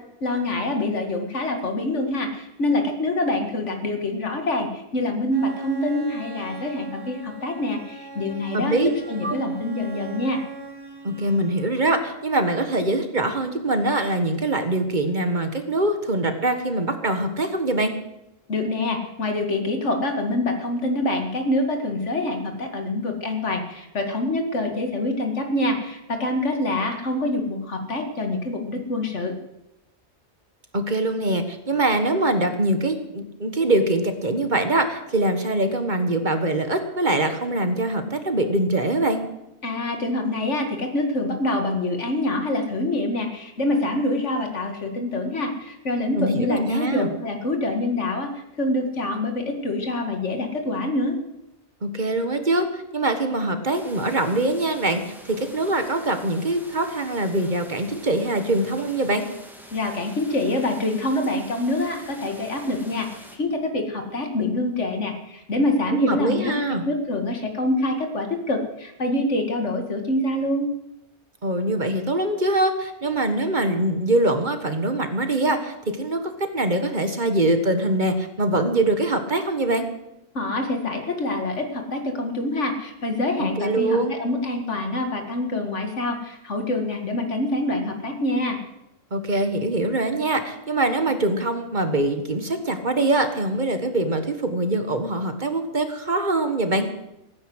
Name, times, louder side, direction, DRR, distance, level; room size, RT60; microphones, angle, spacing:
voice 1, 0.2-8.8 9.1-10.4 18.5-29.3 39.6-51.2 59.7-70.7 80.3-88.6, left 2 dB, 80° left, 5 dB, 2.4 m, -26 dB
Bowed string instrument, 5.3-12.0, right 2 dB, 20° right, 1.4 m, -40 dB
voice 2, 8.5-8.9 9.2-9.4 11.0-17.9 30.7-39.2 46.1-47.1 51.8-55.0 55.3-59.2 65.9-66.8 71.4-79.9 83.4-84.1 89.1-96.9, right 2 dB, 40° right, 8 dB, 1.6 m, -23 dB
sound 1, 53.7-63.4, equal, ahead, 2.1 m, -46 dB
16.5 x 9.7 x 7.9 m, 0.89 s
omnidirectional pair, 1.2 m